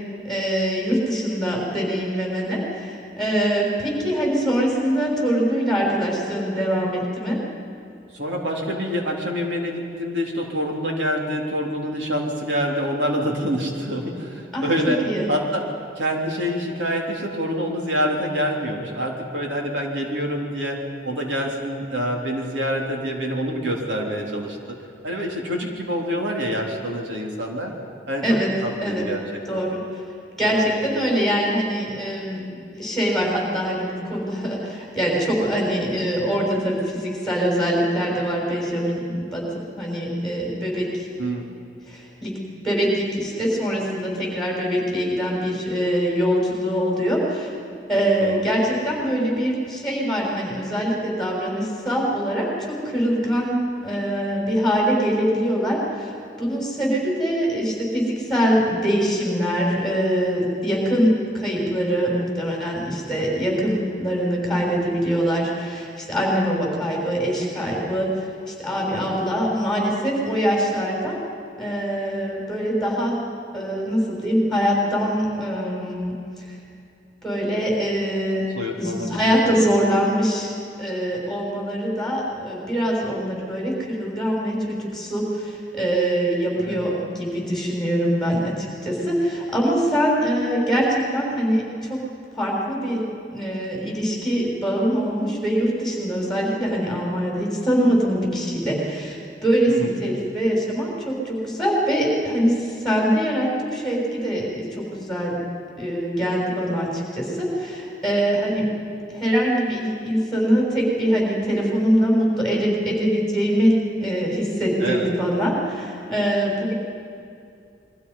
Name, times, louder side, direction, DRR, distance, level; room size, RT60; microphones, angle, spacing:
voice 1, 0.2-7.4 14.5-14.7 15.0-15.3 28.2-28.5 28.8-29.0 29.5-29.8 30.4-39.4 39.7-41.1 41.9-42.3 42.6-47.5 47.9-56.1 56.4-71.2 71.6-73.2 73.5-76.1 77.2-78.5 78.8-91.6 91.9-92.0 92.3-93.0 93.3-105.3 105.8-108.7 109.1-116.7, equal, ahead, -3 dB, 6.6 m, -23 dB
voice 2, 8.1-15.0 15.3-20.8 21.0-24.8 25.0-27.7 28.1-28.4 28.6-29.6 30.4-30.7 41.2-41.5 48.2-48.4 68.9-69.2 78.6-79.5 86.6-86.8 91.3-91.4 99.7-99.9 114.8-115.1, equal, 80° right, 0 dB, 3.5 m, -26 dB
29.0 x 23.5 x 5.6 m, 2.5 s
head